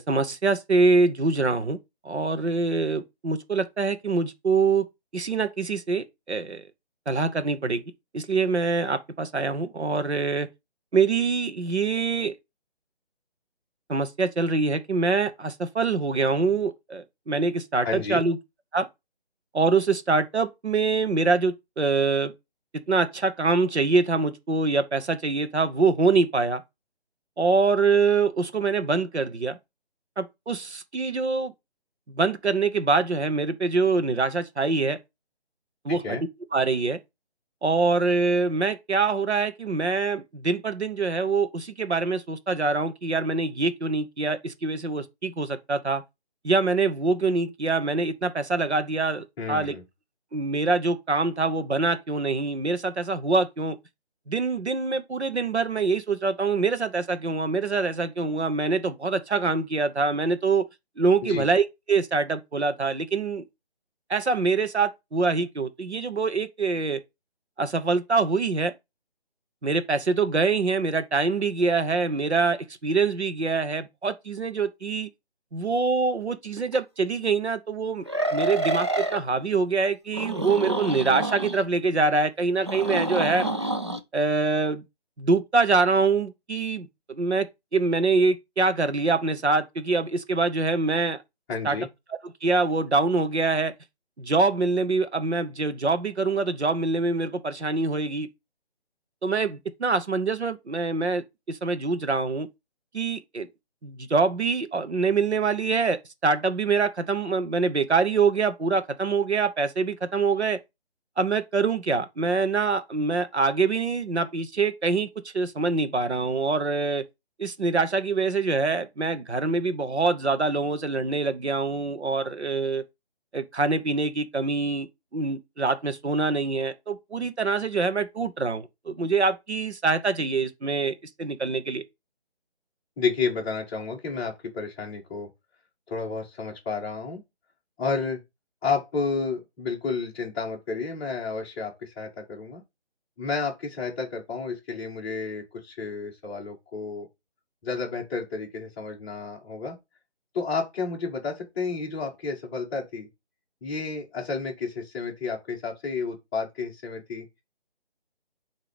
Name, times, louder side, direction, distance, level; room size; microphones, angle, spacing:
voice 1, 0.0-1.8 2.0-4.9 5.1-6.6 7.1-7.8 8.1-10.5 10.9-12.3 13.9-18.4 18.7-18.9 19.5-22.3 22.9-26.6 27.4-29.6 30.2-31.5 32.1-35.0 35.8-36.2 36.5-37.0 37.6-46.0 46.4-49.7 50.3-53.8 54.3-60.7 61.0-63.5 64.1-67.0 67.6-68.7 69.6-75.1 75.5-78.0 78.3-83.5 84.1-84.8 85.2-87.5 87.7-91.2 91.6-91.8 92.2-93.7 94.2-98.3 99.2-102.5 102.9-103.5 103.8-110.6 111.2-117.0 117.4-122.8 123.3-124.9 125.1-131.8, right 4 dB, 85° right, 1.1 m, -24 dB
voice 2, 17.8-18.2 35.9-36.2 49.4-49.8 61.2-61.5 91.5-91.9 133.0-135.3 135.9-137.2 137.8-138.2 138.6-142.6 143.2-147.1 147.6-149.8 150.3-153.1 153.6-157.2, left 4 dB, 10° left, 1.0 m, -31 dB
volpiline calls, 76.7-76.8 78.1-79.2 80.1-81.6 82.6-84.0, right 1 dB, 25° right, 0.4 m, -28 dB
7.7 x 2.9 x 5.1 m
figure-of-eight pair, 155°, 33 cm